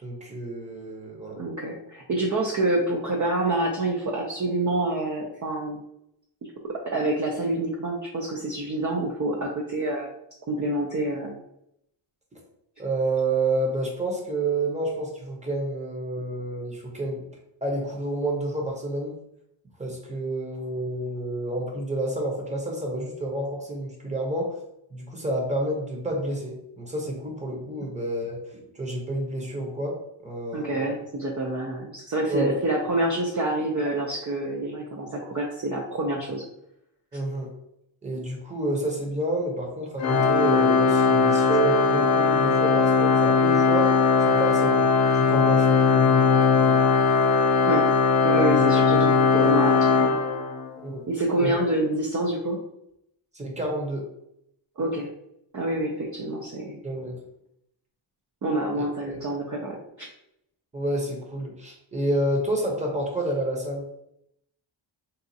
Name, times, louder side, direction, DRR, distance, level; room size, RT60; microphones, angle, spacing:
voice 1, 0.0-1.4 12.8-17.2 17.6-19.2 19.8-24.6 24.9-30.9 32.3-32.5 37.1-37.5 38.0-43.9 44.3-44.9 45.1-46.8 48.5-48.7 50.8-51.0 51.4-51.5 53.3-54.0 56.8-57.2 58.7-59.1 60.7-63.8, right 2 dB, 15° right, -1 dB, 0.8 m, -29 dB
voice 2, 1.4-5.8 6.6-10.1 10.5-11.3 30.5-36.4 47.7-47.9 48.2-50.2 51.1-52.6 54.8-55.1 55.5-56.8 58.4-59.8, right 1 dB, 40° right, -1 dB, 0.5 m, -27 dB
Organ, 40.0-50.8, left 5 dB, 40° left, 0.4 m, -20 dB
4.0 x 2.4 x 2.6 m, 0.79 s
wide cardioid pair, 110°, 48 cm